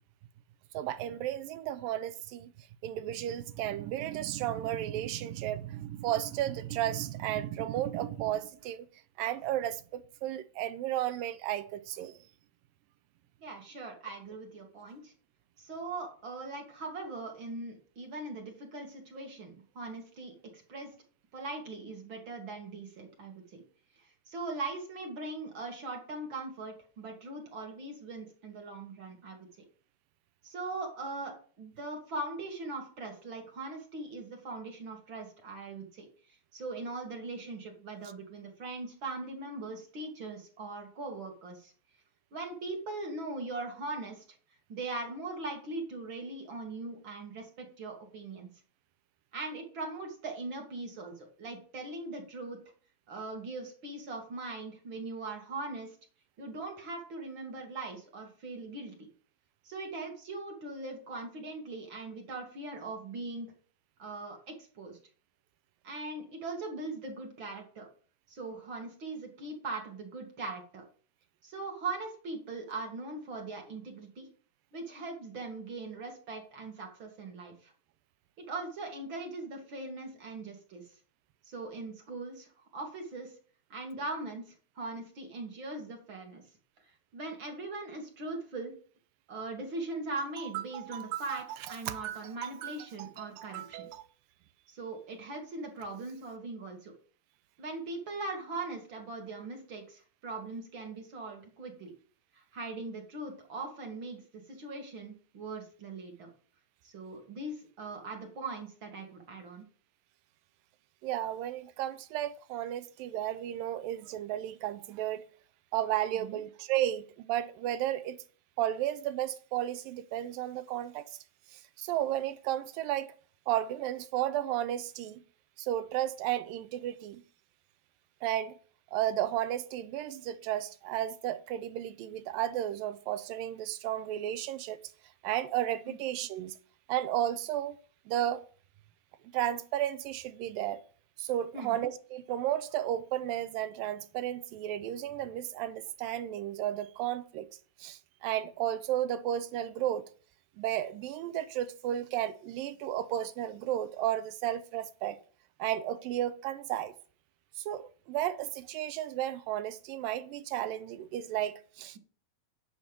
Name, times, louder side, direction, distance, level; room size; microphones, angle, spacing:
voice 1, 0.7-2.5 2.8-8.9 9.2-12.2 90.5-91.5 91.9-94.0 111.0-115.3 115.7-118.2 118.6-121.2 121.5-123.1 123.5-125.2 125.6-127.2 128.2-128.6 128.9-134.8 135.2-136.6 136.9-137.8 138.1-138.5 139.3-140.8 141.2-147.5 147.8-150.1 150.6-155.2 155.6-156.9 157.6-162.0, right 12 dB, 80° right, 2.4 m, -33 dB
voice 2, 13.4-15.1 15.6-20.9 21.3-23.6 24.0-29.5 30.4-41.7 42.3-44.4 44.7-48.5 49.3-52.6 53.1-56.0 56.4-59.1 59.6-63.5 64.0-65.0 65.8-67.9 68.3-70.9 71.4-74.3 74.7-77.7 78.5-81.0 81.4-83.4 83.7-86.4 86.8-88.8 89.3-93.9 94.7-96.9 97.6-101.9 102.3-106.3 106.8-109.7 116.1-116.4 135.9-136.0 141.5-141.8, right 3 dB, 40° right, 2.3 m, -40 dB
9.6 x 7.1 x 5.2 m
omnidirectional pair, 4.1 m